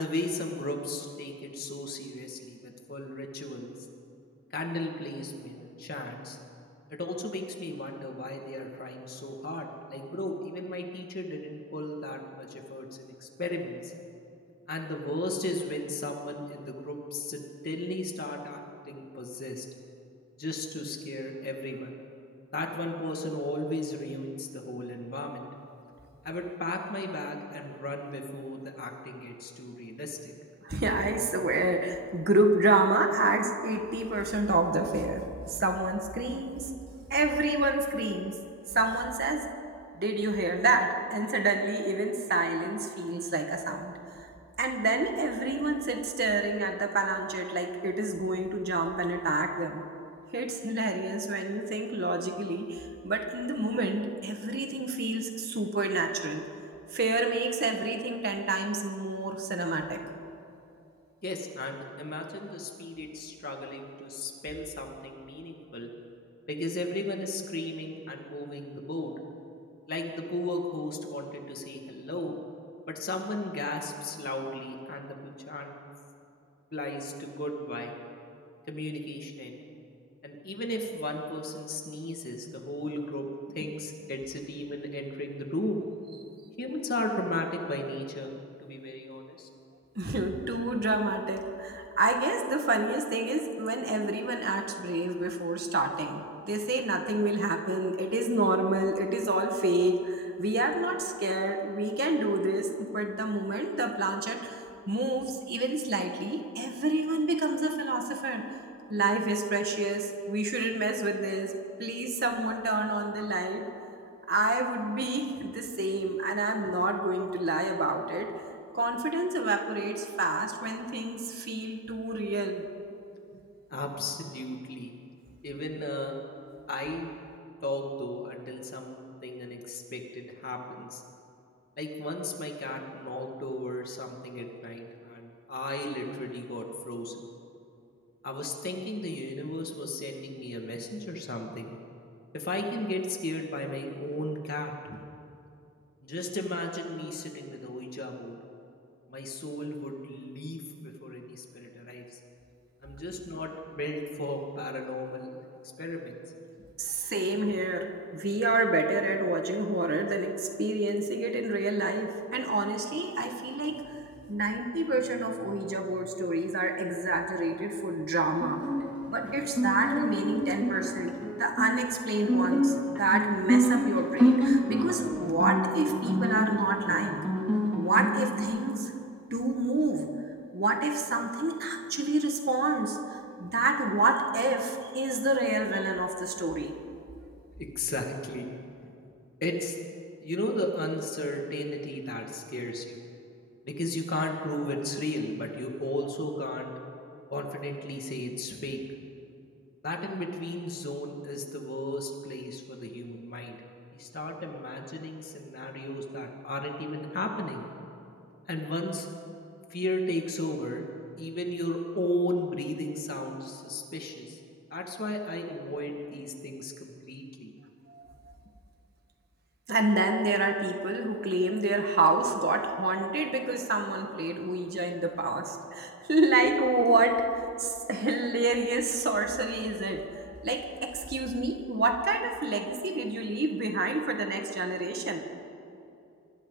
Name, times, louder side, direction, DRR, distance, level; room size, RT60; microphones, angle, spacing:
voice 1, 0.0-3.8 4.5-6.4 6.9-13.9 14.7-19.7 20.4-22.0 22.5-25.5 26.2-30.3 61.2-65.9 66.5-69.1 69.9-72.4 72.9-75.7 76.7-78.0 78.7-79.6 80.2-85.8 86.6-88.3 88.6-89.5 123.7-124.9 125.4-126.2 126.7-127.1 127.6-131.0 131.8-137.2 138.2-141.7 142.3-145.0 146.0-148.4 149.1-152.2 152.8-155.4 155.8-156.2 187.6-188.5 189.4-189.8 190.2-193.0 193.6-196.7 197.3-198.8 199.8-203.6 203.9-207.7 208.5-209.1 209.7-210.8 211.2-214.4 214.7-217.5, left 1 dB, 50° left, 2 dB, 2.2 m, -35 dB
voice 2, 30.6-36.7 37.1-38.3 38.7-39.4 39.9-43.9 44.6-49.8 50.3-56.4 56.9-60.0 90.0-104.6 104.9-108.4 108.9-111.5 111.8-113.6 114.3-118.3 118.7-122.6 156.8-157.9 158.1-168.7 169.1-177.2 177.7-178.9 179.3-180.1 180.5-186.7 217.9-218.3 219.7-235.2, right 2 dB, 50° right, 4 dB, 1.8 m, -28 dB
Guitar, 168.4-178.4, equal, 5° right, 2.9 m, -27 dB
25.5 x 24.5 x 4.1 m, 2.6 s
head